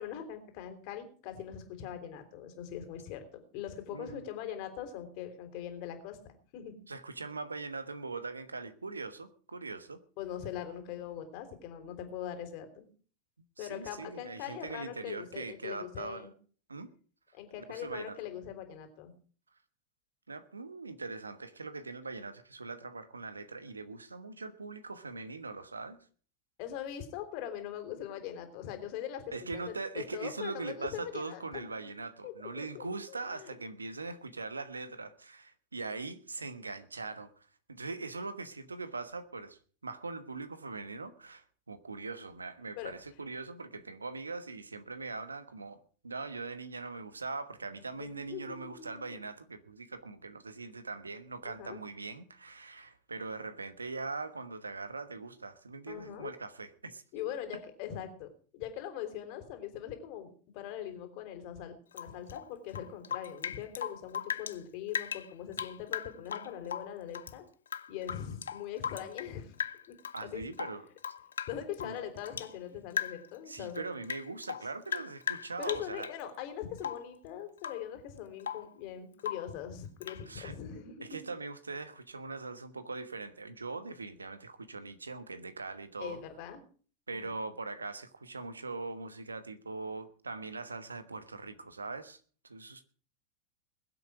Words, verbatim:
Bueno, acá, acá en Cali casi no se escucha vallenato, eso sí es muy cierto. Los que pocos escuchan vallenato son que, son que vienen de la costa. Se escucha más vallenato en Bogotá que en Cali. Curioso, curioso. Pues no sé, la verdad nunca he ido a Bogotá, así que no, no te puedo dar ese dato. Pero Sí, acá, sí, acá en hay Cali gente es en el raro que le interior guste, que, que que le guste, adaptado. ¿Mm? en que en Le Cali gusta es el raro que le vallenato. guste el vallenato. No, mm, interesante, es que lo que tiene el vallenato es que suele atrapar con la letra y le gusta mucho al público femenino, ¿lo sabes? Eso he visto, pero a mí no me gusta el vallenato. O sea, yo soy de las que Es que escuchan no de, te, de es que todo, eso es pero lo no que me le gusta el pasa a todos con el vallenato. vallenato. No les gusta hasta que empiezan a escuchar las letras y ahí se engancharon. Entonces, eso es lo que siento que pasa, pues, más con el público femenino, como curioso. Me, me Pero, parece curioso porque tengo amigas y siempre me hablan como, no, yo de niña no me gustaba, porque a mí también de niño no me gustaba el vallenato, que es música como que no se siente tan bien, no canta ajá, muy bien, pero de repente ya cuando te agarra te gusta. ¿Sí me entiendes? Es como el ajá. café. Y bueno, ya que, exacto, ya que lo mencionas, también se me hace como un paralelismo con el salsa, con la salsa, porque es el contrario. Música que le gusta mucho por el ritmo, por cómo se siente, pero te pones a pararle buena a la letra y es muy extraña. Ah, sí, Así, pero ¿tú has escuchado la letra de las canciones de salsa, cierto? sí, pero a mí Entonces, me gusta, claro que las he escuchado, pero o son, sea, bueno, hay unas que son bonitas, pero hay otras que son bien, cu- bien curiosas, curiositas. es que también ustedes escuchan una salsa un poco diferente. Yo definitivamente escucho Nietzsche, aunque es de Cali y Es todo, verdad. pero por acá se escucha mucho música tipo también la salsa de Puerto Rico, ¿sabes? Entonces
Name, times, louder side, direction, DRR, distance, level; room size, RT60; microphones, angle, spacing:
voice 1, 0.0-6.9 10.2-12.9 13.6-16.3 17.3-19.1 26.6-33.5 42.8-42.9 48.0-49.2 51.5-51.8 55.9-56.3 57.1-67.4 67.9-69.5 69.9-70.0 70.2-70.4 71.5-73.9 75.6-81.2 86.0-86.6 87.1-87.3, left 10 dB, 55° left, 7 dB, 3.5 m, -42 dB
voice 2, 3.9-4.2 6.9-10.0 11.8-11.9 13.6-16.3 16.7-16.9 17.7-18.2 20.3-26.0 29.3-57.0 70.1-70.8 71.8-72.0 73.5-76.1 80.3-80.5 81.0-86.2 87.1-92.8, right 3 dB, 90° right, 12 dB, 1.2 m, -41 dB
Rain / Drip, 61.9-64.6 64.9-67.3 67.7-69.3 69.6-70.2 70.5-72.6 72.9-73.4 73.7-76.2 76.8-77.1 77.6-77.9 78.2-78.7 79.2-79.6 80.0-80.2, left 8 dB, 80° left, 0.7 m, -38 dB
21.5 x 8.1 x 4.9 m, 0.42 s
hypercardioid pair, 90°, 0 cm